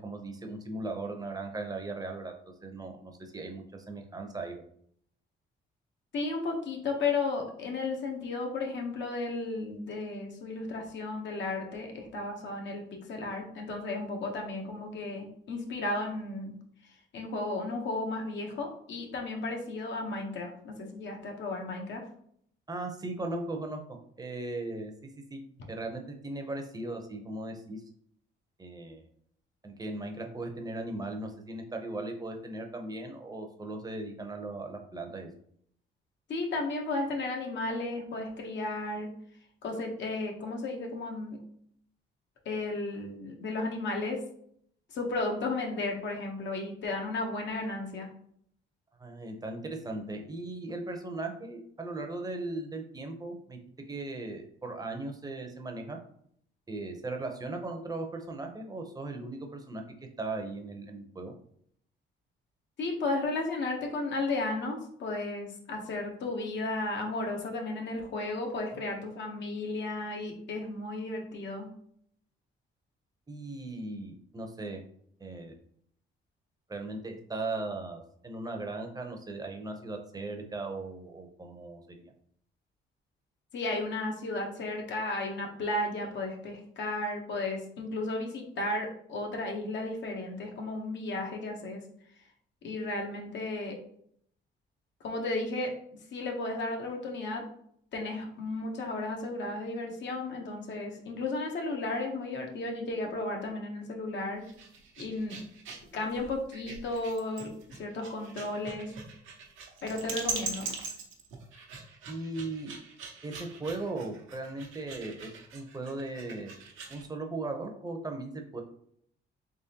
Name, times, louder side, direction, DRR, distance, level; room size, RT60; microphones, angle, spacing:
voice 1, 0.0-2.3 2.6-4.6 22.7-23.8 24.2-24.9 25.3-25.4 25.7-27.8 28.6-29.1 29.6-35.3 49.0-53.6 53.9-56.0 56.7-59.8 60.2-61.3 68.7-68.8 73.3-74.8 75.2-75.5 76.7-82.1 112.1-112.8 113.2-116.5 116.9-118.6, right 2 dB, 20° right, 4 dB, 0.7 m, -38 dB
voice 2, 6.1-16.5 17.1-22.0 36.3-39.1 39.6-41.4 42.4-44.2 44.9-48.1 62.8-71.7 83.5-91.8 92.6-93.8 95.0-95.7 96.1-97.4 97.9-104.4 105.0-105.4 105.9-108.9 109.8-110.7, left 2 dB, 65° left, 1 dB, 0.9 m, -34 dB
sound 1, 104.4-117.0, right 4 dB, 85° right, 0.9 m, -42 dB
3.6 x 3.1 x 2.8 m, 0.66 s
cardioid pair, 90°, 20 cm